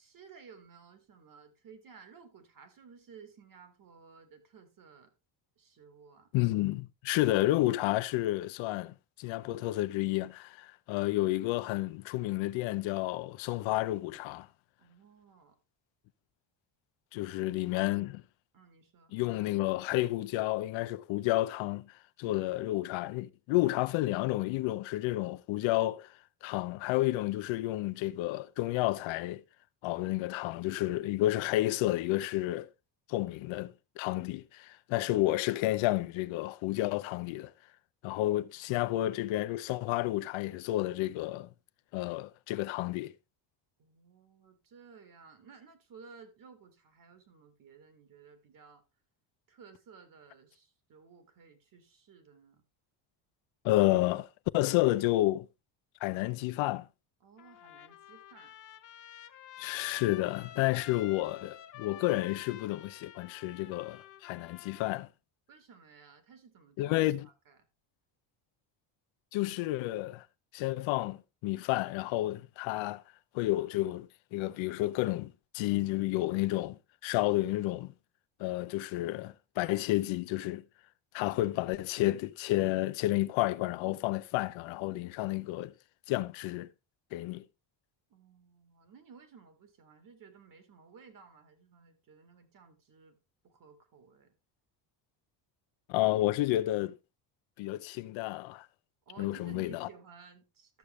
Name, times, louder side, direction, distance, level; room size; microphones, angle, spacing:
voice 1, 0.0-5.1 5.6-6.3 14.8-15.6 17.3-17.5 18.5-19.1 38.1-38.8 43.8-48.8 49.5-52.6 57.2-58.5 65.5-67.6 88.1-93.2 93.4-94.3 99.1-100.8, right 6 dB, 45° right, 2.3 m, -56 dB
voice 2, 6.3-14.5 17.1-18.2 19.1-21.9 22.2-26.1 26.4-29.4 29.8-32.7 33.1-37.5 38.0-41.5 41.9-43.1 53.6-54.3 54.5-55.5 56.0-56.9 59.6-65.1 66.8-67.3 69.3-70.2 70.5-71.2 71.4-73.0 73.3-77.9 78.4-80.6 81.1-85.7 86.1-86.7 87.1-87.4 95.9-96.9 97.6-98.7 99.2-99.9, left 17 dB, 80° left, 0.8 m, -31 dB
Trumpet, 57.4-65.0, left 12 dB, 40° left, 1.0 m, -50 dB
13.0 x 6.8 x 3.2 m
cardioid pair, 140°, 46 cm